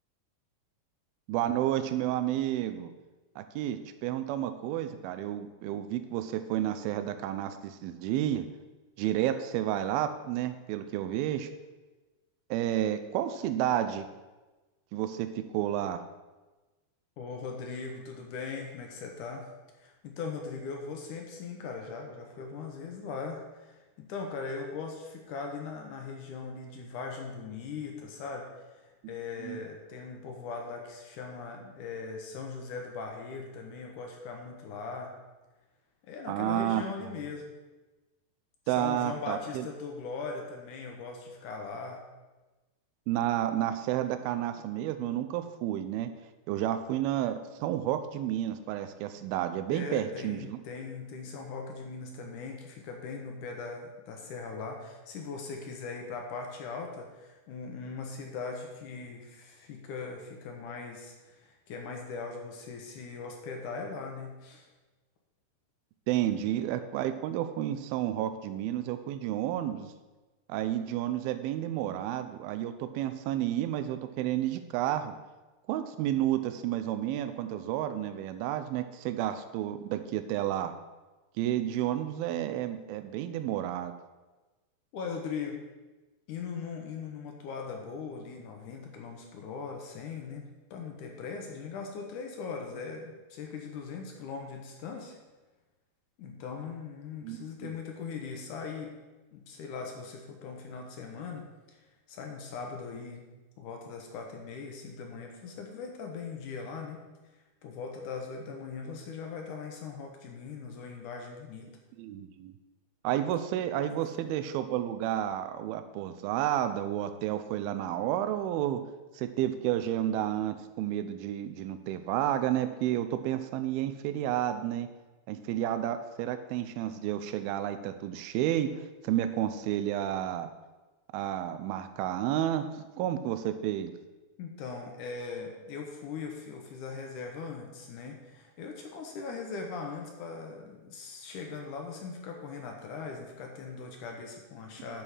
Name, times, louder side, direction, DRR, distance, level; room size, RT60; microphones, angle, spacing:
voice 1, 1.3-2.9 3.4-8.5 9.0-11.5 12.5-14.1 14.9-16.0 29.4-29.6 36.3-37.1 38.7-39.7 43.1-46.1 46.5-50.6 66.1-69.9 70.5-75.1 75.7-80.7 81.4-83.9 97.2-97.7 112.0-112.5 113.0-118.8 119.1-124.9 125.3-130.5 131.1-133.9, right 12 dB, 85° right, 10 dB, 2.4 m, -31 dB
voice 2, 17.2-19.5 19.8-35.1 36.0-37.6 38.7-42.0 49.7-64.7 66.3-66.4 84.9-85.6 86.3-95.2 96.2-98.9 99.3-103.3 103.6-107.0 107.6-111.7 134.4-145.0, left 5 dB, 70° left, 2 dB, 2.1 m, -40 dB
11.0 x 4.8 x 5.7 m, 1.2 s
omnidirectional pair, 4.5 m